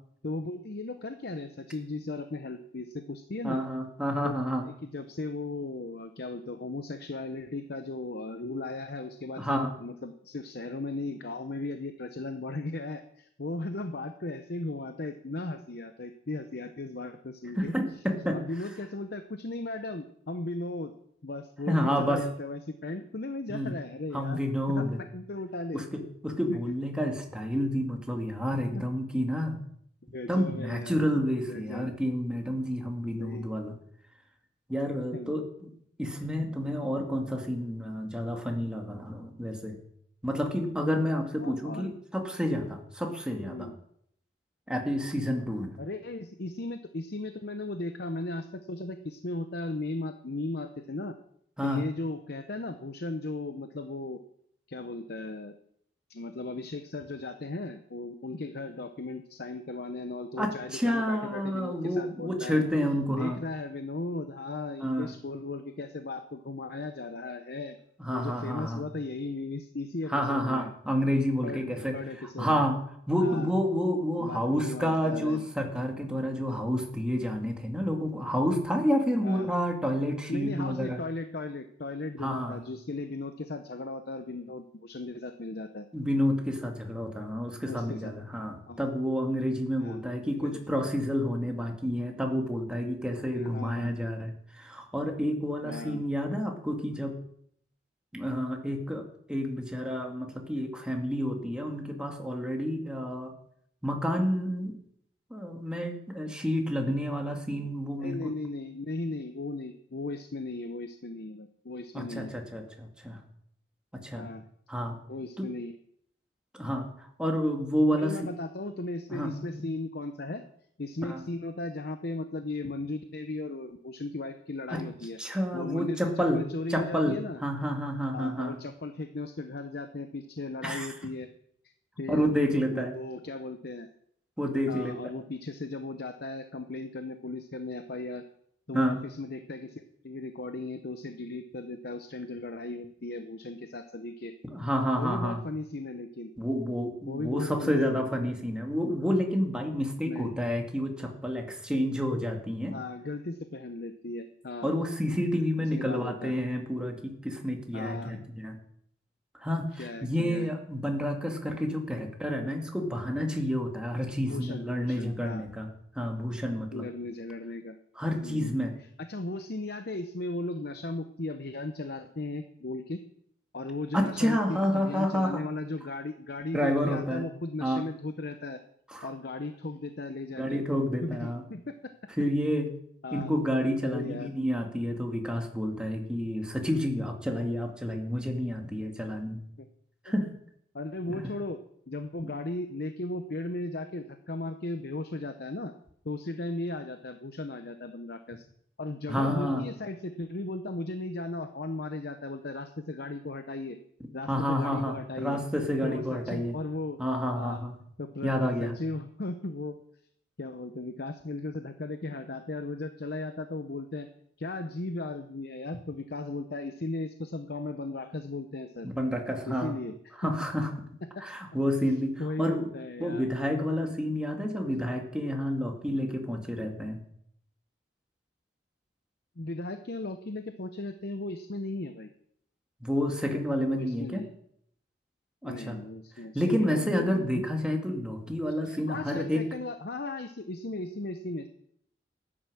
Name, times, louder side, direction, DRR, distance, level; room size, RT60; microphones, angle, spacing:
voice 1, 0.2-3.6 4.2-4.3 4.8-17.7 18.3-20.9 21.2-24.4 24.7-25.8 26.5-26.8 28.7-28.8 30.1-31.0 31.5-31.9 33.2-33.5 35.1-35.3 41.4-41.9 43.4-43.8 45.8-51.2 51.6-54.2 54.7-55.6 56.1-62.6 63.1-67.8 68.1-70.7 71.4-72.7 73.2-73.5 74.2-75.4 79.2-79.5 80.3-85.9 87.6-88.1 88.7-88.9 89.8-90.0 90.3-90.6 93.3-94.0 95.6-96.0 108.0-112.3 114.2-114.4 115.1-115.7 117.9-120.4 120.8-125.2 125.5-127.4 128.1-131.3 132.0-132.3 132.7-133.9 134.7-138.2 138.7-144.3 145.0-146.3 147.1-148.0 150.0-150.3 152.7-154.7 155.6-156.3 157.7-158.3 159.8-160.5 164.2-165.5 166.7-167.8 168.2-168.5 169.1-173.0 173.5-178.6 179.0-180.6 181.0-181.6 183.0-183.3 183.8-184.4 189.6-189.7 190.7-191.6 191.9-195.7 196.0-198.5 198.8-203.8 204.1-205.4 205.8-207.0 207.3-207.6 208.0-209.8 210.4-214.1 214.4-218.9 219.5-219.9 220.2-220.3 221.1-221.2 222.2-223.3 229.4-232.1 233.7-234.3 235.4-237.4 238.6-241.5, left 2 dB, 60° left, 8 dB, 0.8 m, -36 dB
voice 2, 3.4-4.7 9.4-9.7 17.6-18.4 21.7-22.2 23.5-23.8 24.1-25.0 25.7-29.6 30.3-33.8 34.7-35.7 36.0-39.8 40.2-43.7 44.7-45.8 51.6-51.8 60.4-63.4 64.8-65.1 68.0-68.8 70.1-72.8 73.1-81.0 82.2-82.6 85.9-97.1 98.1-103.3 103.8-104.7 105.3-108.3 111.9-113.2 113.9-114.3 114.7-115.0 115.4-115.5 116.6-116.9 117.2-118.2 119.1-119.6 121.0-121.2 124.7-124.8 125.2-126.4 126.7-127.1 127.4-128.6 130.6-130.9 132.1-132.9 134.4-134.9 138.7-139.0 144.5-145.4 146.4-152.8 154.6-158.6 159.4-165.7 166.0-166.8 168.0-168.7 173.9-175.4 176.5-177.3 177.6-177.8 178.9-179.1 180.4-181.4 182.2-182.7 183.1-189.4 190.0-190.3 191.1-191.2 199.1-199.7 204.3-206.6 207.0-207.8 208.2-208.8 218.8-219.8 220.2-222.7 223.0-227.0 232.8-234.3 235.4-235.8 236.3-239.4, equal, 5° right, 2 dB, 2.1 m, -29 dB
14.0 x 10.0 x 6.2 m, 0.68 s
head